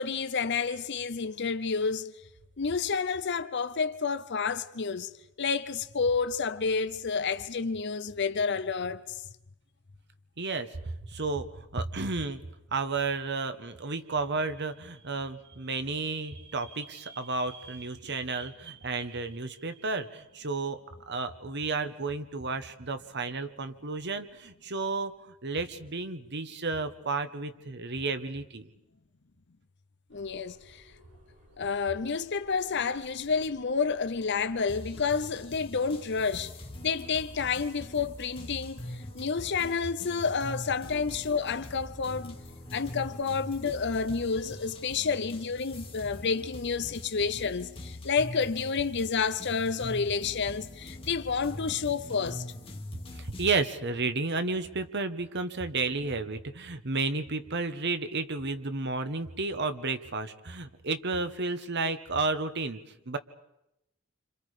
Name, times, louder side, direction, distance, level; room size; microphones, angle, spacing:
voice 1, 0.0-2.1 2.6-5.1 5.4-9.2 18.0-18.1 30.1-30.8 31.6-36.5 36.8-42.4 42.7-52.4, left 5 dB, 55° left, 0.8 m, -30 dB
voice 2, 10.4-10.7 11.1-12.4 12.7-20.8 21.1-25.1 25.4-28.7 53.1-62.8 63.1-63.2, right 3 dB, 55° right, 1.3 m, -32 dB
sound 1, 30.1-45.3, right 1 dB, 90° right, 5.0 m, -58 dB
sound 2, 34.7-53.4, left 1 dB, 25° left, 1.6 m, -43 dB
27.5 x 26.5 x 5.0 m
head